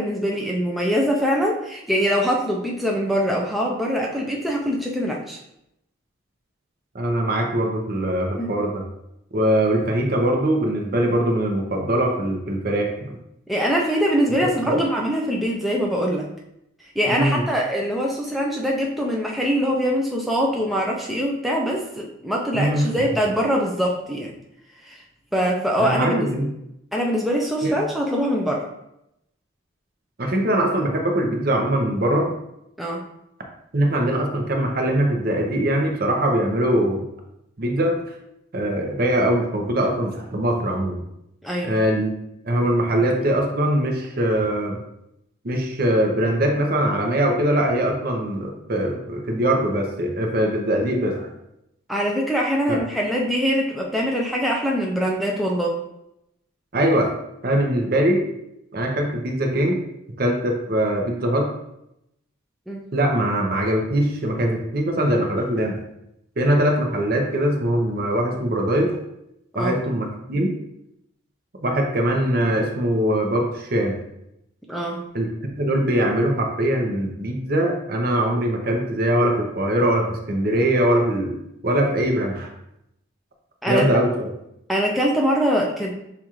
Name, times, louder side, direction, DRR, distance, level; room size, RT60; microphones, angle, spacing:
voice 1, 0.0-5.4 8.4-8.5 13.5-16.3 17.0-24.3 24.8-25.0 25.3-26.3 26.9-28.7 32.8-33.1 41.4-41.8 51.9-55.8 62.7-62.8 69.6-69.7 74.7-75.0 83.6-83.9 84.7-86.1, equal, ahead, -2 dB, 0.4 m, -23 dB
voice 2, 6.9-8.8 9.3-13.1 14.7-14.8 17.1-17.4 22.5-23.1 25.8-26.5 27.6-27.8 30.2-32.3 33.7-37.0 37.6-38.0 38.5-41.0 41.6-42.1 42.5-44.8 45.4-51.3 52.7-52.8 56.7-57.1 57.4-58.2 58.7-59.8 60.2-61.5 62.9-65.8 66.4-68.9 69.5-70.5 71.6-74.0 75.1-75.3 75.6-81.4 81.6-82.5 83.7-84.3, right 1 dB, 45° right, 1 dB, 0.7 m, -22 dB
6.8 x 2.4 x 3.0 m, 0.82 s
head